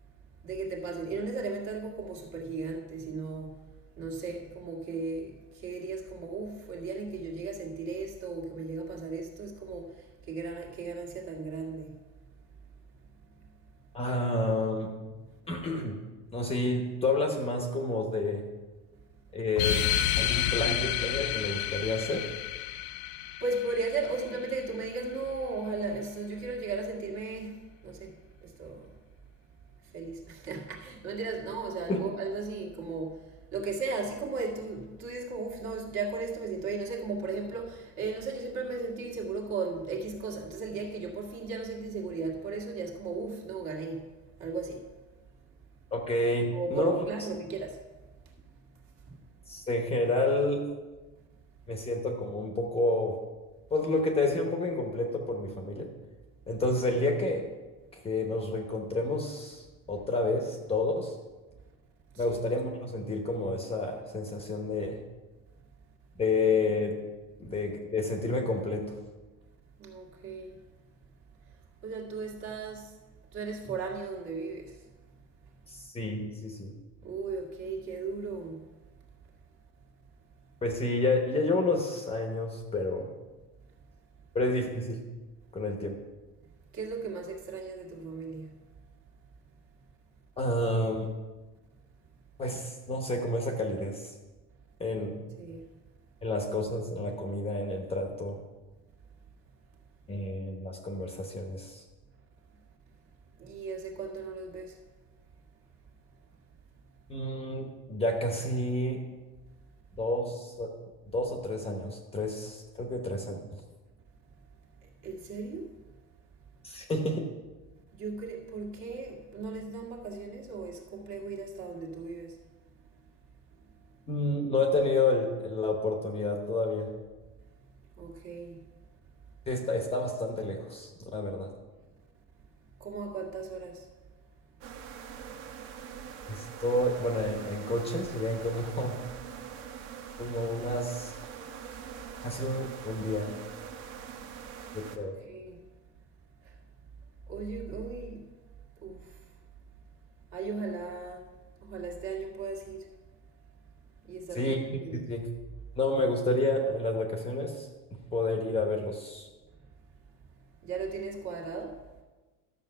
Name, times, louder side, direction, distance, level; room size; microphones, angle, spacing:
voice 1, 0.4-3.6 4.0-11.9 23.4-28.1 28.4-28.9 29.8-33.2 33.5-44.1 44.4-44.8 46.5-47.8 49.1-49.2 62.1-62.4 69.8-70.6 71.8-73.0 73.3-74.8 77.0-78.6 86.7-88.5 95.4-95.7 103.4-104.8 115.0-115.7 117.9-122.4 128.0-128.6 132.8-133.9 145.2-145.6 147.3-148.3 148.8-149.1 150.3-151.3 151.6-152.9 154.0-154.4 154.8-155.1 160.6-161.8, right 4 dB, 45° right, 2.0 m, -36 dB
voice 2, 13.9-14.9 15.5-16.0 16.3-18.4 19.3-19.8 20.2-22.3 31.9-32.0 45.9-46.9 49.5-50.6 51.7-53.2 53.7-55.9 56.5-57.5 57.9-61.2 62.2-65.0 66.2-67.0 67.4-69.0 75.7-76.7 80.6-83.1 84.3-85.0 85.5-85.9 90.4-91.1 92.4-94.1 94.8-95.2 96.2-98.4 100.1-101.8 107.1-109.0 110.0-110.7 111.1-113.4 116.6-117.3 124.1-126.9 129.5-131.5 136.3-139.0 140.2-141.2 142.2-143.3 144.7-145.1 154.3-155.2 155.8-159.3, left 2 dB, 15° left, 1.0 m, -30 dB
sound 1, 19.6-24.6, left 11 dB, 85° left, 0.6 m, -30 dB
sound 2, 134.6-145.0, right 7 dB, 85° right, 1.2 m, -43 dB
12.5 x 6.8 x 5.6 m
cardioid pair, 165°, 38 cm